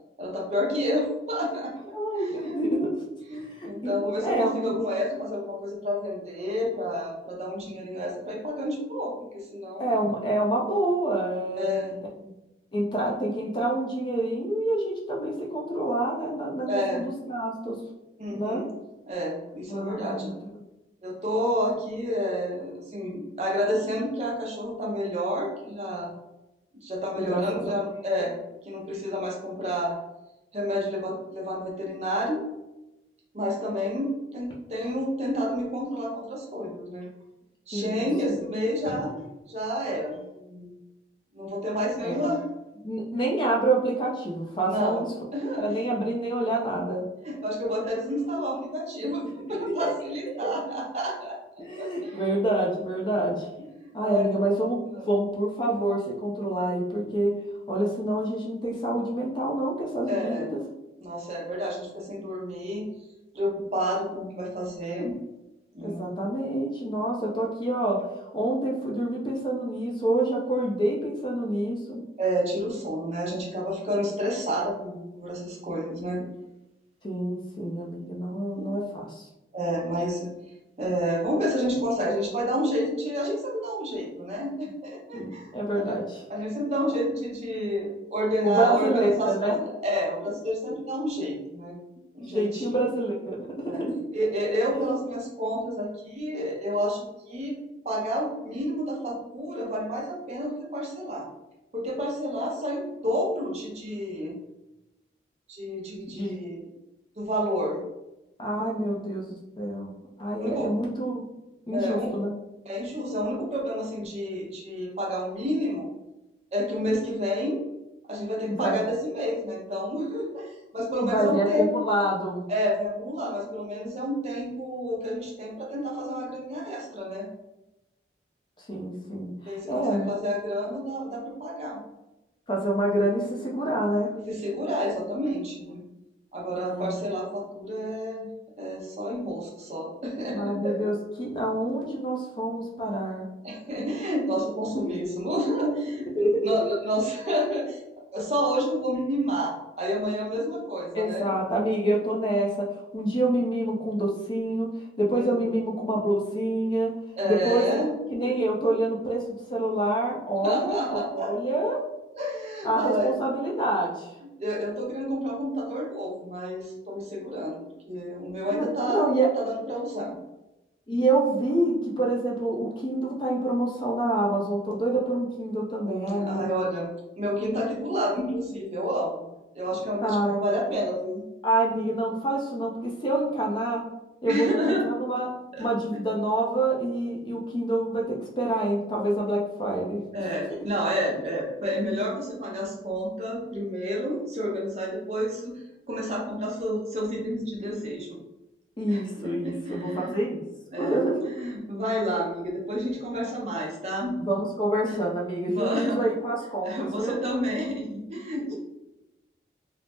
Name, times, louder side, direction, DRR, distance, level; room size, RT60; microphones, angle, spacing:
voice 1, 0.2-2.9 3.3-9.9 11.6-12.3 16.7-17.1 18.2-18.7 19.1-20.3 21.0-26.1 26.8-30.0 30.5-32.4 33.3-37.1 37.7-40.7 41.3-42.4 44.7-45.0 45.3-45.7 47.2-51.4 51.8-52.4 53.0-53.3 53.8-54.3 55.0-55.1 60.1-60.5 61.0-62.9 63.3-65.2 65.7-66.0 72.2-76.2 78.5-78.7 79.5-80.3 80.8-86.0 86.3-89.5 89.8-91.8 92.1-92.7 93.6-93.8 94.1-97.6 97.8-101.3 101.7-104.3 105.5-106.7 107.2-107.8 108.8-108.9 110.4-110.7 111.7-112.2 112.7-115.9 116.5-117.6 118.1-121.8 122.5-127.3 129.5-131.8 134.1-135.8 136.3-138.3 138.6-140.9 143.4-147.8 148.1-151.3 155.1-155.4 157.2-158.0 158.3-158.4 160.4-161.3 162.2-163.2 164.4-167.6 167.9-170.2 175.8-176.9 177.2-179.3 179.5-181.3 184.2-184.9 185.5-185.7 190.1-198.2 198.9-199.0 199.4-200.2 200.7-204.2 204.9-205.0 205.5-206.1 206.6-208.5, equal, 35° right, -1 dB, 0.5 m, -30 dB
voice 2, 1.9-2.9 3.3-3.9 4.2-4.8 9.8-11.7 12.7-17.8 18.3-18.6 19.7-20.3 27.2-27.6 28.1-28.3 37.7-38.3 42.0-42.2 42.8-45.1 45.6-47.0 50.4-50.6 51.6-53.5 53.9-57.3 57.7-60.6 65.8-72.0 77.0-79.2 85.1-86.2 88.4-89.6 92.2-94.1 94.7-94.9 106.2-106.4 108.4-109.9 110.2-111.2 111.7-112.3 118.5-118.8 121.0-122.4 128.7-130.1 132.5-134.1 136.5-137.0 140.3-143.2 146.2-146.5 150.9-152.7 152.9-154.7 155.0-156.9 157.2-157.8 158.1-161.8 162.6-164.1 168.5-169.3 170.9-176.5 180.0-180.5 181.4-183.8 184.2-185.3 185.6-190.0 198.8-200.4 200.7-201.3 204.1-207.2 208.3-208.5, right 1 dB, 25° left, -1 dB, 0.4 m, -27 dB
2.6 x 2.0 x 3.4 m, 0.95 s
head